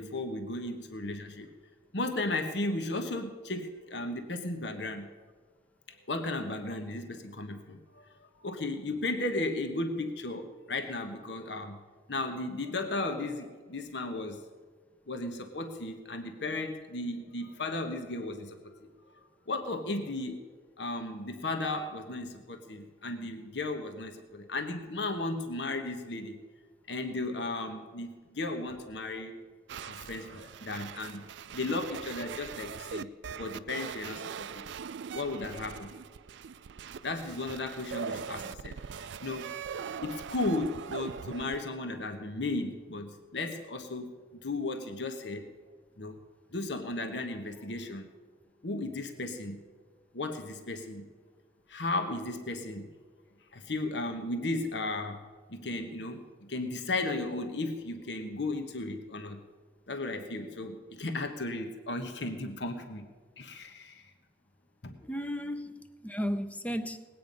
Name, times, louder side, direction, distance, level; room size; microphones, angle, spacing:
voice 1, 0.0-1.5 1.9-5.1 5.9-11.8 12.1-14.4 15.1-18.9 19.5-20.4 20.8-26.4 26.9-29.3 29.8-31.2 31.5-34.6 35.1-35.9 37.0-38.8 39.2-39.5 40.0-45.5 46.0-46.2 46.5-48.1 48.6-49.6 50.1-51.0 51.7-52.9 53.5-55.2 55.5-59.4 59.9-63.1 63.4-64.1 64.8-64.9, left 2 dB, 70° left, 1.2 m, -35 dB
sound 1, 29.7-41.6, right 7 dB, 80° right, 0.4 m, -41 dB
voice 2, 65.0-67.0, equal, 10° left, 0.6 m, -34 dB
20.0 x 8.9 x 5.3 m
head